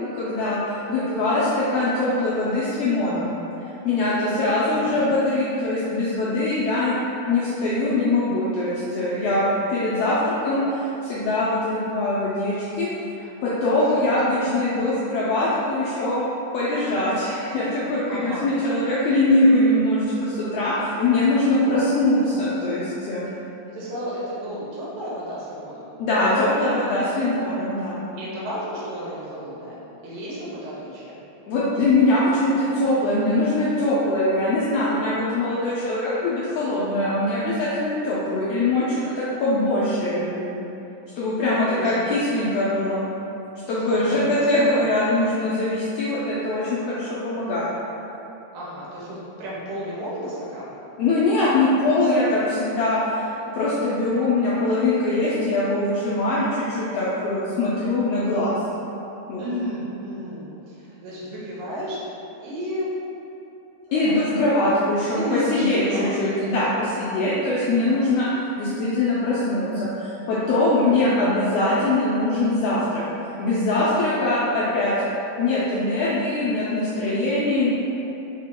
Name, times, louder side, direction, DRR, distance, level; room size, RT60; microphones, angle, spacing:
voice 1, 0.1-3.3 3.8-7.0 7.3-9.4 9.7-12.9 13.4-16.2 16.5-23.3 26.0-28.0 31.5-40.6 41.2-43.0 43.7-44.2 44.5-47.7 51.0-53.2 53.5-58.6 59.3-59.4 63.9-68.3 68.6-73.0 73.4-74.9 75.4-77.7, left 2 dB, 90° left, -8 dB, 1.4 m, -22 dB
voice 2, 4.7-5.1 18.1-18.5 20.8-20.9 23.7-25.9 28.1-31.2 41.4-42.1 43.9-44.5 44.7-44.9 48.5-50.7 59.4-62.0 62.4-62.9 63.9-64.7 65.1-66.1 67.9-68.1, equal, 85° right, -7 dB, 2.3 m, -32 dB
5.3 x 2.2 x 3.6 m, 3.0 s
omnidirectional pair, 3.5 m